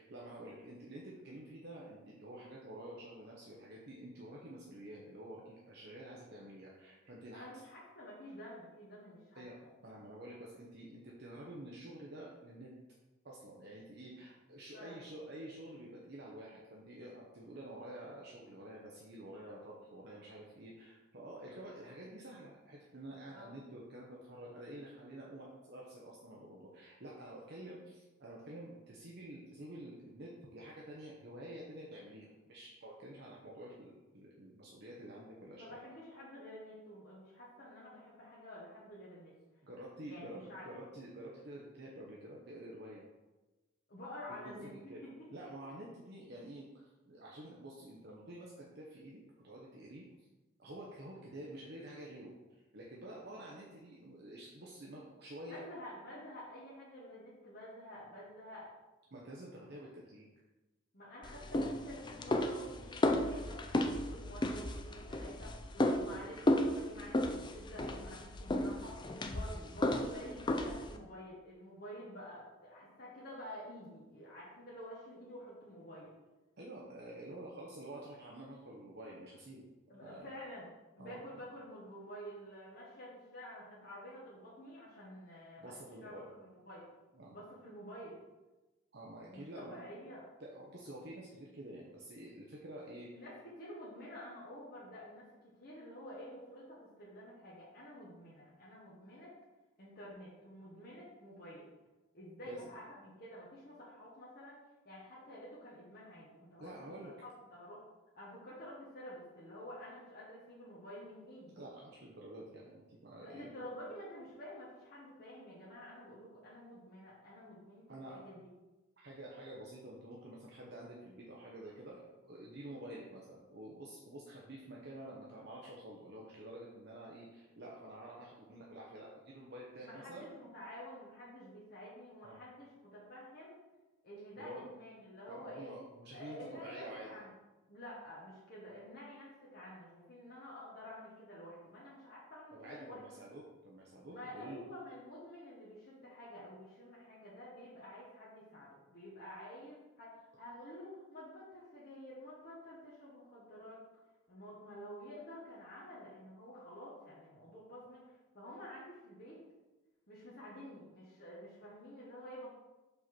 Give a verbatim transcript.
لأ ما هاقول لِك، أنتِ اللي أنتِ بتتكلمي فيه ده أنتِ اللي هو حاجات ورايا وشغل نفسي والحاجات دي، أنتِ وراكِ مسؤوليات، اللي هو وراكِ أشغال عايزة تعمليها، فأنتِ أنا مش العكس. حاسة ما فيش ده، ما فيش ده مش هي حاسة. ما ما أنا باقول لِك بس أنتِ أنتِ بتهربي من الشغل ده للنت أصلًا، يعني أنتِ إيه ش أي ش فعلًا. أي شغل بيبقى تقيل على الواحد، فأنتِ إيه بتبقي بتقولي أنا ورايا شغل، ورايا غسيل، ورايا طبخ، ورايا مش عارف إيه، فآه إنما الحاجات دي سهلة، حتة إن أنا قاعد على آه. النت والكلام ده باتفرج، أنا إيه اللي هيخلّيني أقوم أغس أغسل أصلًا والّا لأ أنا باتكلم أنا باتكلم تسيبي ال تسيبي ال النت لحاجة تانية، هواية تانية تعمليها، مش ما باتكلمش على موضوع ال ال المسؤوليات اللي عندِك ما والأشغال. باحبش حد غير النت، ومش حاسة إن أنا باحب حاجة لحد غير النت، جربتِ يعني جر مش عارفة. جربتِ جربتِ تقري كتاب قبل كده، تقري رواية؟ باقرا على النت. وتمسكي كتاب، لأ ما هو على النت دي يعني إيه، عشان بُصّي أنتِ لمّا تكوني ماسكة كتاب في إيدِك وتقعدي تقريه، هو ك هو الكتاب مش هتقري حاجة غيره، لكن بقى باقرا على النت دي ش بُصّي م شوية. بازهق، بازهق أي حاجة من النت بازهق، بازهق. ما أنتِ لازم تاخديها بالتدريج. ما أنا خدت بالتدريج مرّة و2 و3 مرّة و2 و3 وما عرفتش، طيب معلش ابدأ معلش بالراحة، برضه برضه تلاقيني مسكت الموبايل، الموبايل بقى حاساه كده بقى إيدي، عارفين اللي هو أشيل إيدي وأحط الموبايل. أيوه آآ، اللي هو خلاص اللي هو هادخل الحمام هادخل بالموبايل مش هاسيبه. ف ب فعلًا، آه. باكل باكل من الموبايل، ماشية في الشارع كانت عربية هتخبطني عشان باصة في أركّز الموبايل. باكل من الموبايل، آه. باصة في الموبايل، آه، ما أكيد مش لأ. طبيعية. لأ بُصّي هو في ناس كتير كده يعني، بس الفكرة إيه. ناس كتير مدمنة، أنا over ده، الناس كتير اللي هو إيه مُفرطة في استخدام الحاجة، أنا مدمنة، أنا مدمنة إنترنت ومدمنة موبايل، إزاي بس أعلى من كده؟ ما فيش مصحات مثلًا، يعني حتى يا ريته كان إدمان عادي، كنت لأ هاروح هاقول لِك. لمصحة، كنت هاروح، أنا فكرت أروح لtherapist اللي هو أنا مش قادرة أسيب الموبايل من إيدي. لأ مش للدرجة دي يعني أنتِ ما إيه. للدرجة دي؟ ما أنت مش فاهم، ما فيش حد فاهم يا جماعة، أنا باقول لكم أنا مدمنة، أنا مدمنة أنا الحاجة دي. حاجة حاجة بسيطة، أنتِ ممكن مثلًا حد عندِك في البيت أو حاجة زي كده، ادّي له موبايلِك مثلًا، وبُص وبُص خبّيه في مكان أنا ما ت ما أعرفش أوصل له، اللي هو مش لدرجة إن أنا إيه، لأ فأنا هاعرف آخده منك بالعافية، لأ ادّي له الموبايل بتاعِك ما مثلًا. حدش متعاون وما حدش بيساعدني وما آه. حدش متفهم إن ده اللي هو إدمان، اللي هو آه، هم إيه، هم شايفين إن أنتِ آآ امنعي طبيعية نفسِك وعادي. عنه، لأ مش كده، امنعي نفسِك عنه، شايفين إن أنا أقدر أعمل كده لوحدي، ما أنا مش عارفة أعمل طب كده عادي طب ما لوحدي. يساعدوكِ، طب ما يساعدوكِ ما قولي له. هو ما المدمن اللي بيشد حاجة أو بيشم حاجة ده بيبقى عايز حد يساعده، بيبقى عايز ح... هنقول له ما تبطل سجاير، ما تبطل تشرب مخدرات، المو... ما لو يقدر كان عمل، لأن هو خلاص يعني الموضوع باظ منه. فهم عندي في البيت مش مساعديني، مش مش فاهمين اللي هو ايه،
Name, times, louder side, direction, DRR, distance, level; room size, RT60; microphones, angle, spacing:
voice 1, 0.0-7.4 9.3-9.6 9.8-12.7 13.2-35.8 39.6-43.0 44.4-44.6 44.9-45.0 45.3-50.3 50.6-52.3 52.7-55.6 59.1-60.2 76.6-79.7 80.0-80.3 81.0-81.4 85.6-86.3 87.1-87.4 88.9-89.8 90.4-93.1 102.4-102.7 106.6-107.1 111.5-113.6 117.9-118.3 119.0-130.3 132.2-132.4 134.3-134.7 135.3-137.1 142.5-144.6, right 1 dB, 55° right, -3 dB, 1.0 m, -49 dB
voice 2, 7.3-9.4 14.7-15.0 23.3-23.6 27.6-27.7 35.5-39.3 40.0-40.7 43.9-44.7 45.4-45.5 55.5-58.7 60.9-76.1 79.9-80.7 81.0-85.7 86.0-86.9 87.3-88.2 89.3-90.2 93.1-99.3 99.8-101.7 102.1-104.6 104.8-107.8 108.1-111.5 113.2-118.5 129.8-133.6 134.0-135.8 136.1-137.3 137.7-143.2 144.1-153.8 154.3-159.4 160.1-162.5, equal, 50° left, -6 dB, 1.6 m, -50 dB
sound 1, 61.2-71.0, left 1 dB, 20° left, 0.4 m, -34 dB
5.4 x 4.3 x 6.2 m, 1.1 s
head